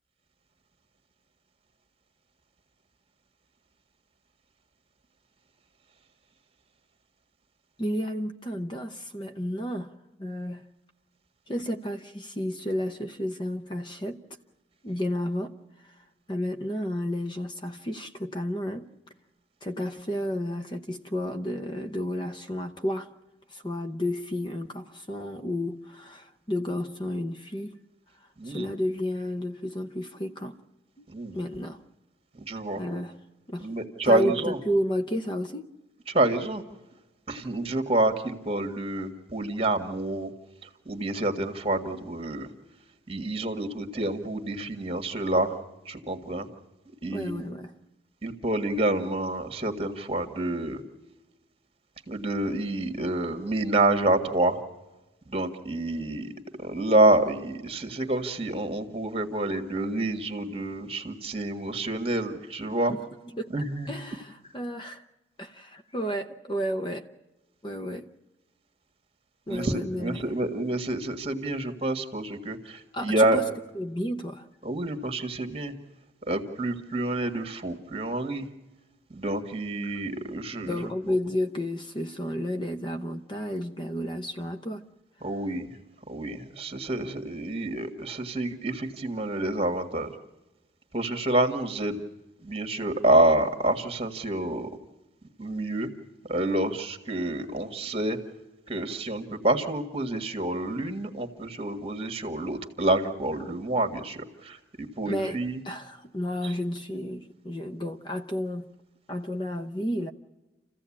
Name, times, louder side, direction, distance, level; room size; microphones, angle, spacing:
voice 1, 7.8-10.7 11.5-14.2 14.8-18.9 19.6-23.1 23.5-27.8 28.2-30.6 31.0-31.1 31.3-31.8 32.8-33.2 33.5-33.7 34.1-35.7 47.1-47.8 62.9-63.0 63.3-63.5 63.9-65.0 65.4-67.1 67.6-68.1 69.5-70.3 72.9-73.5 73.7-74.5 79.8-80.0 80.6-84.9 103.4-103.5 105.0-108.7 109.1-110.1, equal, 25° left, 0.8 m, -32 dB
voice 2, 28.4-28.7 31.1-31.4 32.3-32.8 33.6-34.6 36.1-36.6 37.3-40.3 40.6-42.5 43.1-45.6 45.9-46.5 47.0-47.5 48.2-50.8 52.1-54.6 55.3-56.3 56.6-62.9 63.5-63.9 69.5-73.4 74.6-75.7 76.2-78.5 79.1-80.9 85.2-85.7 86.1-90.1 90.9-92.0 92.4-94.7 95.4-95.9 96.3-98.2 98.7-105.6 106.4-106.5, right 1 dB, 30° right, 1.8 m, -28 dB
28.5 x 15.5 x 8.6 m
head